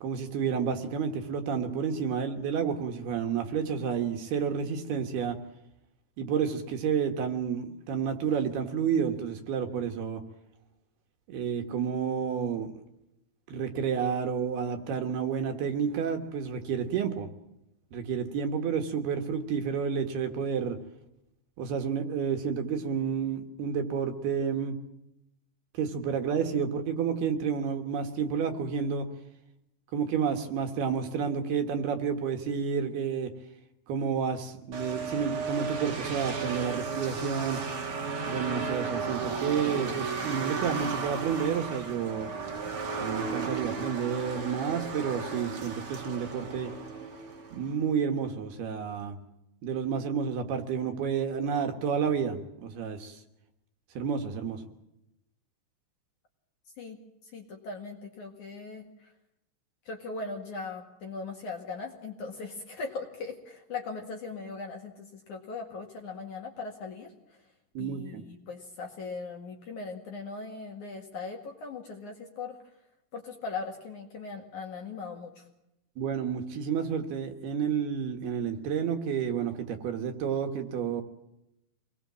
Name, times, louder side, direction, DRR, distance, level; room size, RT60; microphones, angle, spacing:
voice 1, 0.0-5.4 6.2-10.2 11.3-12.7 13.5-17.3 17.9-20.8 21.6-24.8 25.7-29.1 29.9-33.3 33.9-37.6 38.3-42.3 43.0-46.7 47.5-49.2 49.6-53.2 53.9-54.6 67.7-68.2 76.0-81.0, right 7 dB, 65° right, 5 dB, 3.1 m, -30 dB
snowmobiles pass by nearby short, 34.7-47.8, right 5 dB, 50° right, 1.8 m, -34 dB
voice 2, 57.3-58.9 59.9-67.1 67.8-72.6 73.1-75.4, left 4 dB, 55° left, 2 dB, 2.6 m, -39 dB
26.5 x 20.5 x 7.4 m, 0.86 s
omnidirectional pair, 5.5 m